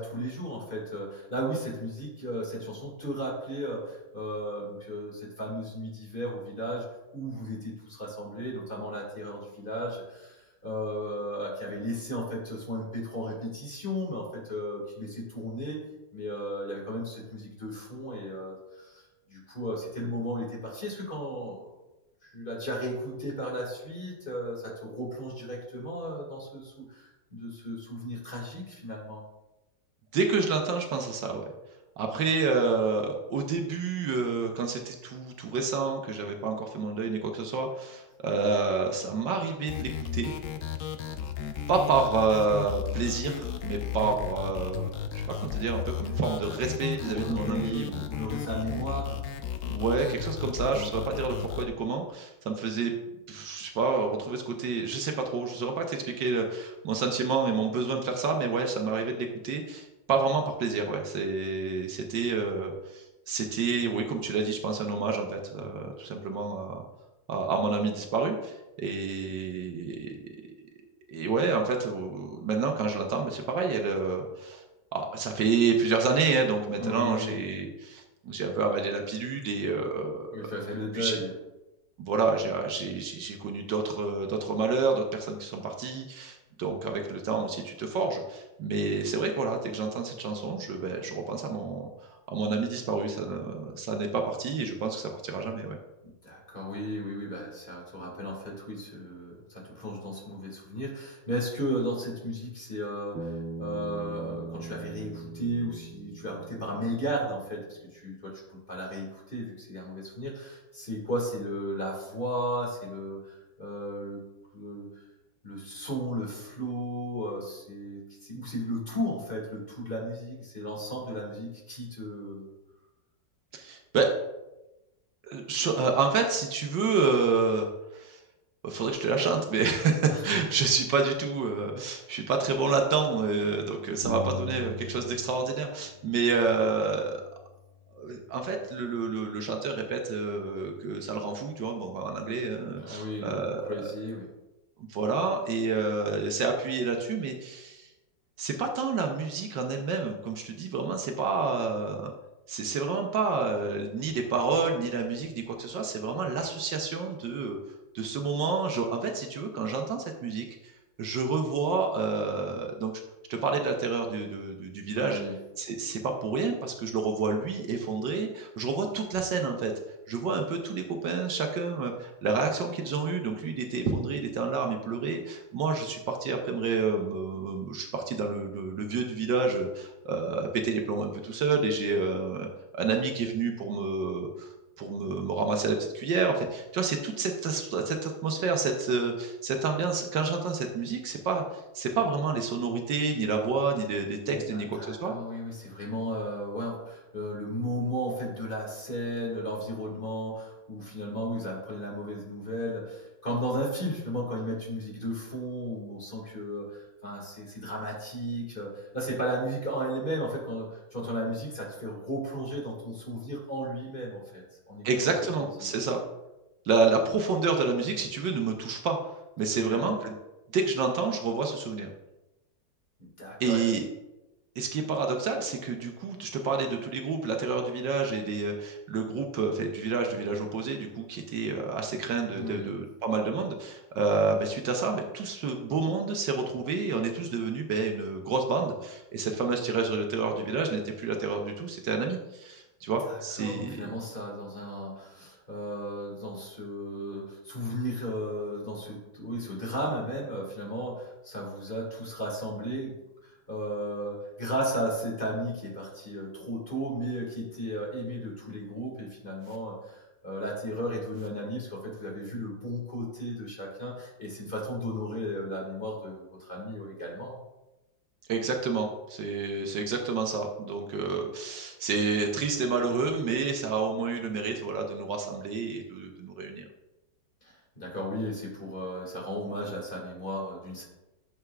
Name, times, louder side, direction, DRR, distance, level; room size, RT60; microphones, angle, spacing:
voice 1, 0.0-6.9 7.1-15.8 16.1-19.0 19.3-21.7 22.2-29.2 47.0-49.2 76.8-77.4 80.3-81.3 96.0-114.2 114.5-114.9 115.4-122.5 130.1-130.3 142.8-144.3 164.9-165.3 194.3-215.1 215.4-215.5 219.5-220.0 223.0-223.7 232.3-232.7 243.0-267.4 277.4-280.8, equal, 25° left, -2 dB, 2.1 m, -35 dB
voice 2, 30.1-31.5 32.0-40.3 41.7-48.0 48.8-48.9 49.7-52.9 53.3-66.8 67.3-70.2 71.1-74.6 74.9-80.5 80.9-81.1 82.0-91.9 92.3-95.8 123.5-124.1 125.3-127.7 127.9-128.2 128.6-137.2 137.9-143.7 144.8-147.9 148.4-152.1 152.5-157.6 157.9-160.4 161.0-162.9 163.3-165.2 165.6-169.7 170.1-182.5 182.7-184.5 184.8-195.1 214.8-216.0 216.6-219.0 219.4-220.2 220.5-221.9 223.4-223.9 224.6-243.9 268.3-276.6, right 4 dB, 70° right, 4 dB, 1.5 m, -29 dB
Distorted Synth Melody, 39.7-51.7, left 9 dB, 80° left, 0.7 m, -34 dB
Bass guitar, 103.1-107.5, right 3 dB, 40° right, 1.3 m, -40 dB
sound 1, 134.0-135.5 135.8-137.6, left 2 dB, 60° left, 2.6 m, -38 dB
11.0 x 7.0 x 2.4 m, 0.98 s
omnidirectional pair, 2.1 m